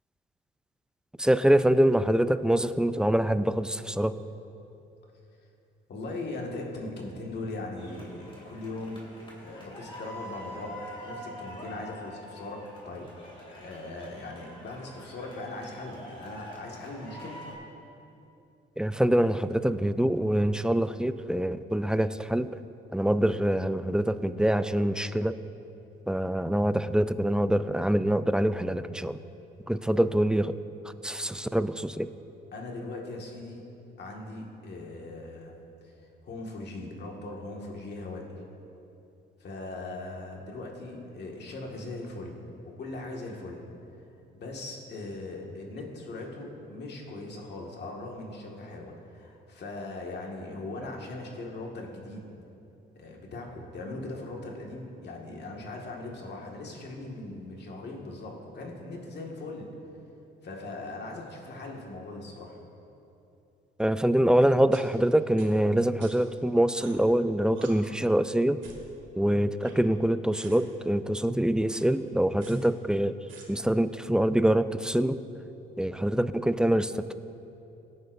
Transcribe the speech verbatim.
مساء الخير يا فندم، مع حضرتك موظف خدمة العملاء، حابب باخد استفسارات. والله انا تعبت من الكلمتين دول يعني كل يوم. آه، بتصل ثلاث اربع مرات نفس الكلمتين، عايز اخد استفسارك. طيب، آه، يعني بعد استفسارك بقى انا عايز حل، انا عايز حل لمشكلتي. يا فندم أنا مع حضرتك بهدوء وإن شاء الله خير، آه، كل حاجة هتتحل. أنا مقدر آه، إن حضرتك متضايق عشان المشكلة، فأنا وعد حضرتك إن أنا هقدر أعمل اللي أنا أقدر عليه وأحلها لك إن شاء الله. ممكن تفضل تقول لي غ- استفسارك بخصوص إيه؟ انا دلوقتي يا سيدي عندي آه، هوم فور جي راوتر، هوم فور جي هوائي. فدلوقتي آه، الشبكه زي الفل وكل حاجه زي الفل، بس آه، النت سرعته مش كويسة خالص على الرغم ان الشبكة حلوة. فيعني هو انا عشان اشتري الراوتر الجديد آه، بتاعكم تعملوا كده في الراوتر القديم؟ يعني انا مش عارف اعمل ايه بصراحة. انا لسه شاريه من من شهرين بالظبط وكانت النت زي الفل. ف- فانا عايزك تشوف لي حل في الموضوع ده الصراحة. آه، يا فندم، أولا هوضح لحضرتك إن لازم حضرتك تكون موصل الأول لراوتر من الفيشة الرئيسية، وتتأكد من كل التوصيلات، آه، توصيلات ال إيه دي إس إل. لو حضرتك آه، مستخدم تليفون أرضي جرب تفصله. آه، حضرتك ممكن تعمل ريستارت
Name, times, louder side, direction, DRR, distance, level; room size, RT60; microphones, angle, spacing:
voice 1, 1.2-4.2 18.8-22.5 22.9-25.4 26.1-29.2 29.7-30.6 31.0-32.1 63.8-68.6 69.2-73.2 73.5-75.2 75.8-77.1, right 1 dB, 5° right, 12 dB, 0.3 m, -25 dB
voice 2, 5.9-9.0 9.4-13.1 13.4-17.4 32.5-33.6 34.0-35.5 35.8-35.9 36.2-38.4 39.4-42.4 42.6-43.6 44.3-52.3 52.9-59.7 60.4-62.6, left 2 dB, 60° left, -1 dB, 1.9 m, -39 dB
sound 1, 7.8-17.6, equal, 25° left, 2.8 m, -45 dB
Mouth Saliva Sounds, 63.8-63.9 64.7-64.8 65.4-65.5 66.0-66.1 66.8-67.1 67.5-67.7 68.6-68.9 69.4-70.0 70.3-70.6 71.7-71.8 72.4-72.6 73.3-73.4, right 5 dB, 70° right, 2.0 m, -49 dB
18.0 x 9.6 x 2.7 m, 2.9 s
cardioid pair, 90°, 20 cm